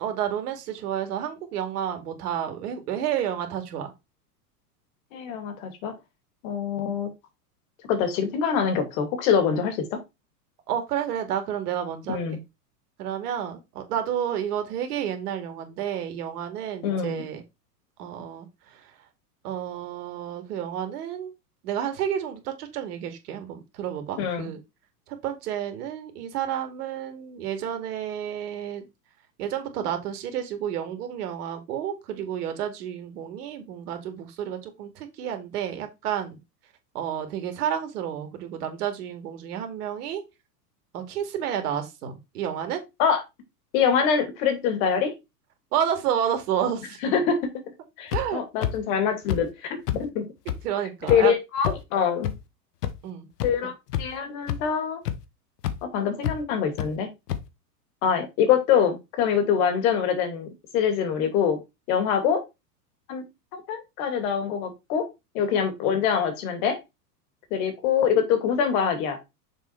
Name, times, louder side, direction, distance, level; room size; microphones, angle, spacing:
voice 1, 0.0-3.9 10.7-12.2 13.0-17.4 18.0-18.5 19.4-21.3 21.6-24.6 25.2-28.8 29.4-36.4 36.9-40.2 40.9-42.8 45.7-47.0 48.1-48.4 50.6-51.3 53.0-53.3, right 9 dB, 65° right, 2.3 m, -30 dB
voice 2, 5.1-5.9 6.4-7.1 7.9-10.0 12.1-12.4 16.8-17.2 24.2-24.5 43.0-43.2 43.7-45.1 47.0-47.5 48.0-50.3 51.1-52.3 53.4-55.0 55.8-57.1 58.0-61.6 61.9-62.4 63.1-63.2 63.5-65.1 65.3-66.8 67.5-69.2, left 7 dB, 55° left, 2.6 m, -24 dB
sound 1, 48.1-48.2 48.6-48.7 49.3-49.4 49.9-50.0 50.5-50.6 51.1-51.2 51.6-51.7 52.2-52.3 52.8-52.9 53.4-53.5 53.9-54.2 54.5-54.6 55.1-55.2 55.6-55.8 56.2-56.4 56.8-56.9 57.3-57.4, left 11 dB, 70° left, 1.2 m, -27 dB
6.7 x 4.4 x 4.5 m
hypercardioid pair, 115°, 49 cm